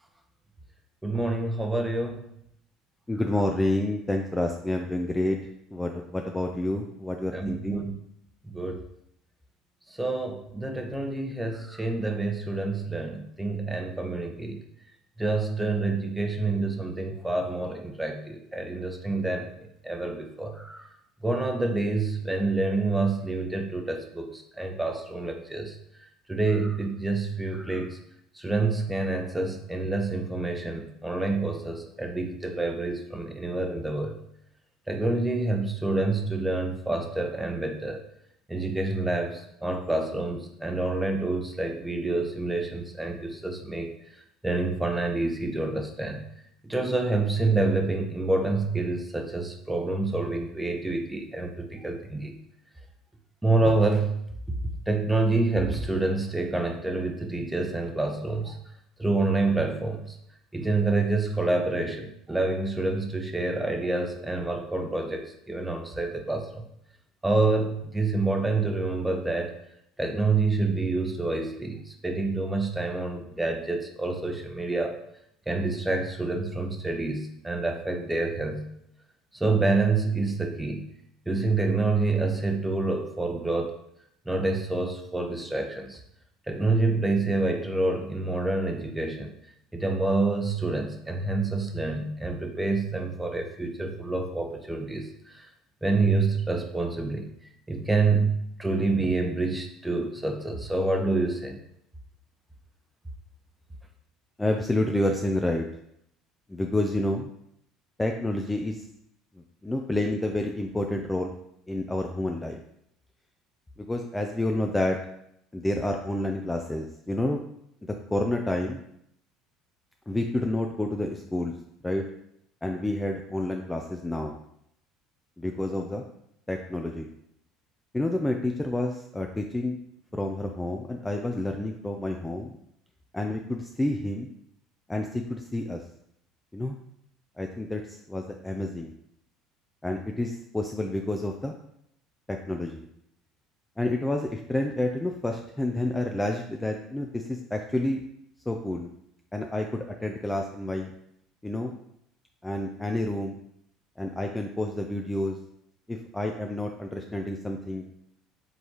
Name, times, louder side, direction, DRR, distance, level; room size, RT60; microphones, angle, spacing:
voice 1, 1.0-2.3 7.3-8.0 8.4-8.8 9.9-14.6 15.2-19.5 19.8-20.9 21.2-25.8 26.3-28.0 28.3-34.2 34.9-38.0 38.5-43.9 44.4-46.3 46.6-52.3 53.4-54.2 54.9-58.6 59.0-60.2 60.5-66.7 67.2-69.5 70.0-75.0 75.5-78.6 79.3-80.9 81.3-83.7 84.3-86.0 86.5-89.3 89.7-95.5 95.8-97.3 97.7-101.6, right 3 dB, 10° right, 4 dB, 0.7 m, -27 dB
voice 2, 3.1-5.4 5.7-7.8 104.4-105.7 106.5-107.3 108.0-108.8 109.6-111.3 111.7-112.6 113.8-115.0 115.5-117.4 118.1-118.8 120.1-121.5 121.8-122.0 122.6-124.4 125.4-126.0 126.5-127.1 127.9-129.8 130.1-132.6 133.1-134.3 134.9-135.8 136.5-136.8 137.4-138.9 139.8-141.5 142.3-142.9 143.8-148.0 148.5-148.9 149.3-150.9 151.4-151.7 152.4-153.3 154.0-155.4 155.9-157.9, left 1 dB, 10° left, 3 dB, 0.4 m, -29 dB
4.4 x 3.3 x 3.0 m, 0.74 s
hypercardioid pair, 75°, 0 cm